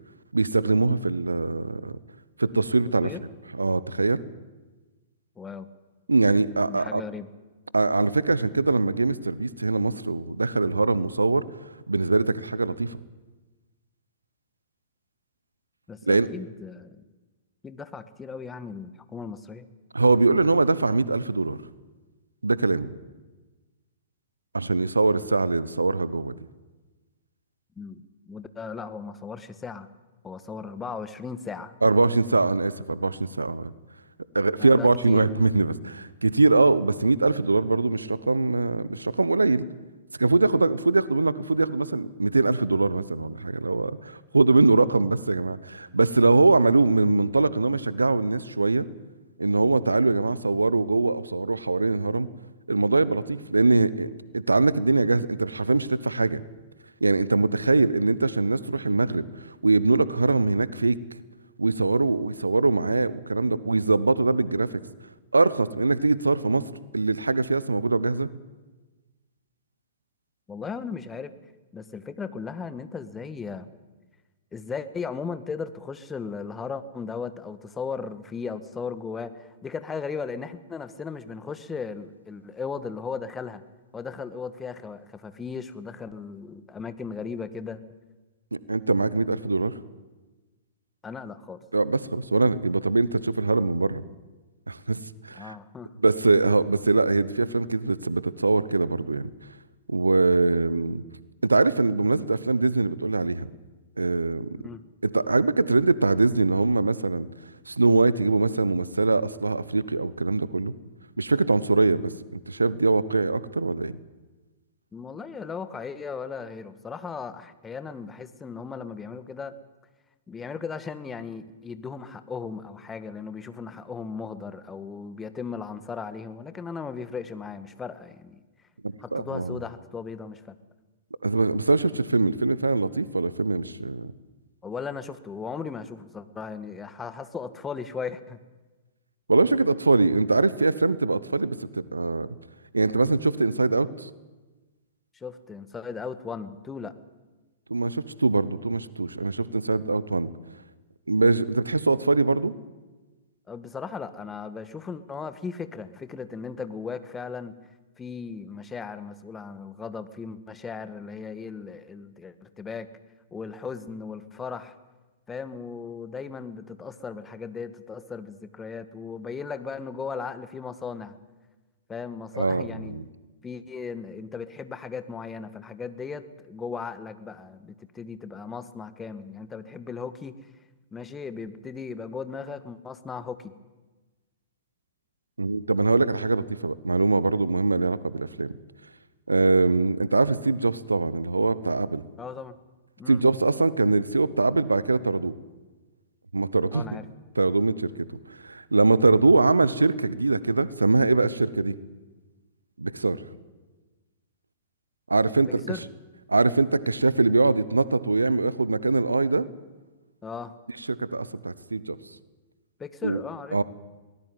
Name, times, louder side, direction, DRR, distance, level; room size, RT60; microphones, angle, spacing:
voice 1, 0.3-2.0 2.4-3.1 3.5-4.2 6.1-7.0 7.7-11.4 11.9-13.0 16.1-16.3 19.9-21.6 22.4-22.9 24.5-26.3 31.8-33.7 34.3-39.6 40.2-48.9 49.4-52.3 52.7-56.4 57.0-61.0 61.6-64.7 65.3-66.6 66.9-68.3 88.5-89.7 91.7-94.0 94.7-95.6 96.0-99.3 99.9-101.0 101.4-103.5 104.0-104.5 105.0-107.3 107.7-110.7 111.2-113.9 128.8-129.6 131.2-134.1 139.3-142.3 142.7-144.1 147.7-150.3 151.1-152.5 172.3-173.0 185.4-188.6 189.3-192.0 193.1-195.3 196.3-197.0 197.4-198.2 198.4-201.7 202.8-203.2 205.1-205.8 206.3-209.5 210.9-212.0 213.0-213.2 213.5-213.6, right 3 dB, 85° right, 19 dB, 1.0 m, -22 dB
voice 2, 5.4-5.7 6.7-7.3 15.9-17.0 17.6-19.7 27.8-29.9 30.2-31.7 34.6-35.2 70.5-71.3 71.7-73.7 74.5-83.6 83.9-87.8 91.0-91.6 95.4-95.9 104.6-104.8 114.9-119.5 120.3-128.4 129.0-130.5 134.6-138.4 145.1-146.9 153.5-157.6 158.0-162.9 163.3-164.7 165.3-171.2 171.9-172.9 173.4-180.4 180.9-183.5 192.2-192.6 193.0-193.2 196.7-197.0 205.4-205.8 210.2-210.5 212.8-213.6, left 5 dB, 15° left, 11 dB, 1.8 m, -37 dB
22.5 x 18.5 x 9.5 m, 1.2 s
figure-of-eight pair, 105°, 0 cm